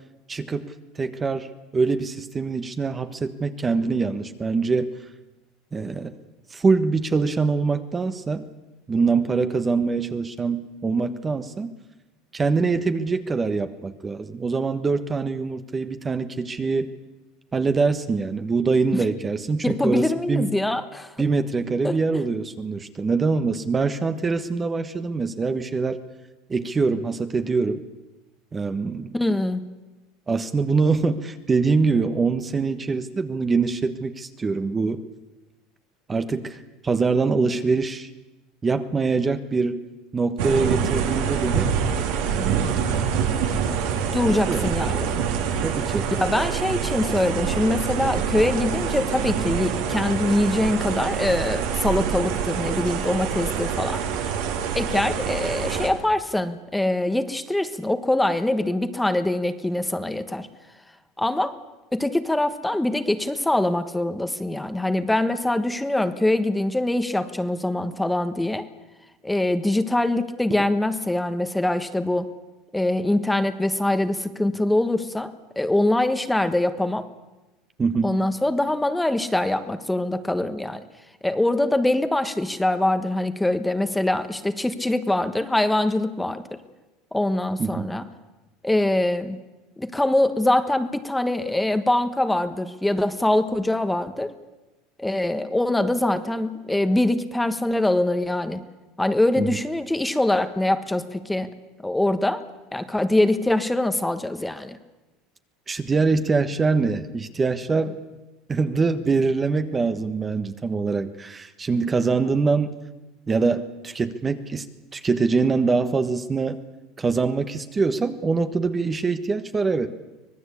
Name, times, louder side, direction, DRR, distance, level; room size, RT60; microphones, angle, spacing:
voice 1, 0.3-1.5 1.7-4.9 5.7-6.1 6.5-8.5 8.9-11.7 12.3-16.9 17.5-20.5 21.2-26.0 26.5-27.8 28.5-29.2 30.3-35.0 36.1-36.6 36.8-38.1 38.6-39.8 40.1-41.7 42.3-42.7 44.3-44.8 45.6-46.1 77.8-78.2 87.6-87.9 99.4-99.6 105.7-108.0 108.5-112.7 113.3-114.6 114.9-116.6 117.0-119.9, right 4 dB, 20° right, 9 dB, 1.3 m, -24 dB
voice 2, 19.7-21.1 21.8-22.0 29.1-29.6 44.1-45.1 46.1-54.0 54.8-60.5 61.2-61.5 61.9-68.7 69.2-72.3 72.7-77.1 78.0-80.8 81.2-86.6 87.1-88.0 88.6-89.4 89.8-94.3 95.0-98.6 99.0-101.5 101.8-102.4 102.7-104.8, left 1 dB, 5° left, 9 dB, 1.3 m, -23 dB
sound 1, 40.4-55.9, right 7 dB, 80° right, 4.0 m, -26 dB
24.5 x 18.5 x 8.4 m, 1.1 s
supercardioid pair, 125°, 0 cm